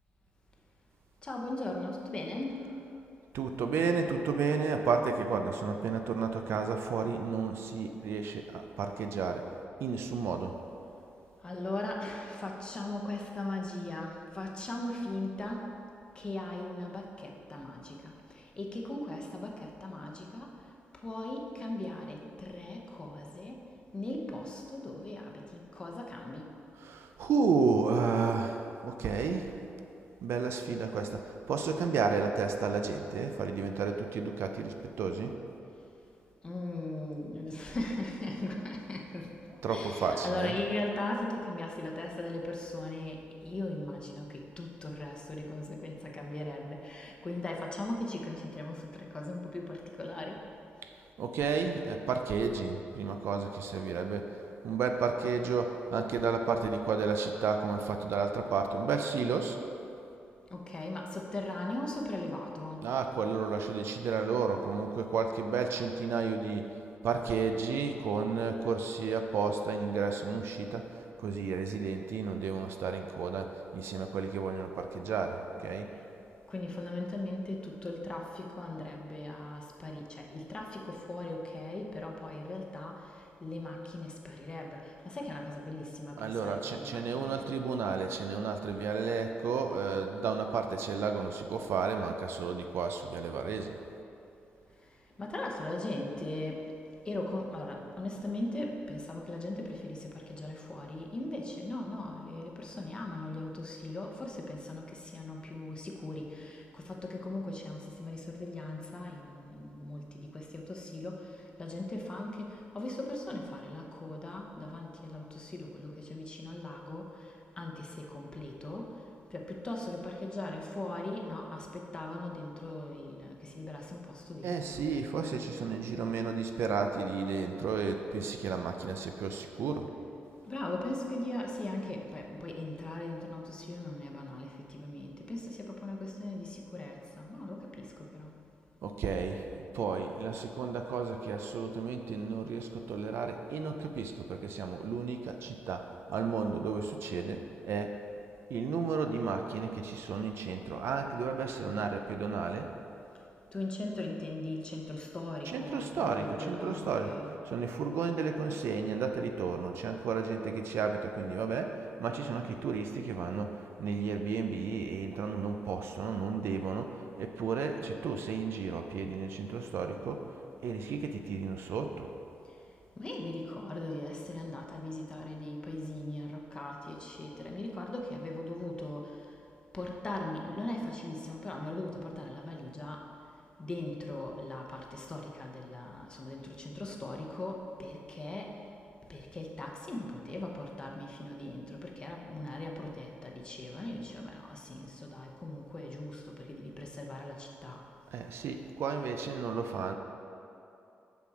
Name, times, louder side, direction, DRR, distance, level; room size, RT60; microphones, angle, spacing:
voice 1, 1.2-2.7 11.4-15.7 16.1-20.5 20.9-23.6 23.9-26.5 36.4-50.4 60.5-62.9 75.9-76.0 76.5-87.6 94.8-94.9 95.2-96.7 97.0-119.0 119.3-124.8 130.4-138.3 153.5-157.3 173.0-179.4 179.7-183.1 183.6-188.6 189.1-197.8, left 2 dB, 25° left, 0 dB, 0.8 m, -39 dB
voice 2, 3.3-9.5 9.8-10.6 26.8-29.6 30.2-35.4 39.6-40.6 50.8-50.9 51.2-59.6 62.8-66.7 67.0-75.9 86.2-93.8 124.4-129.9 138.8-148.0 148.5-152.7 155.4-170.2 170.6-172.1 198.1-199.9, right 5 dB, 80° right, 6 dB, 0.5 m, -32 dB
7.0 x 6.1 x 4.8 m, 2.8 s
wide cardioid pair, 180°, 4 cm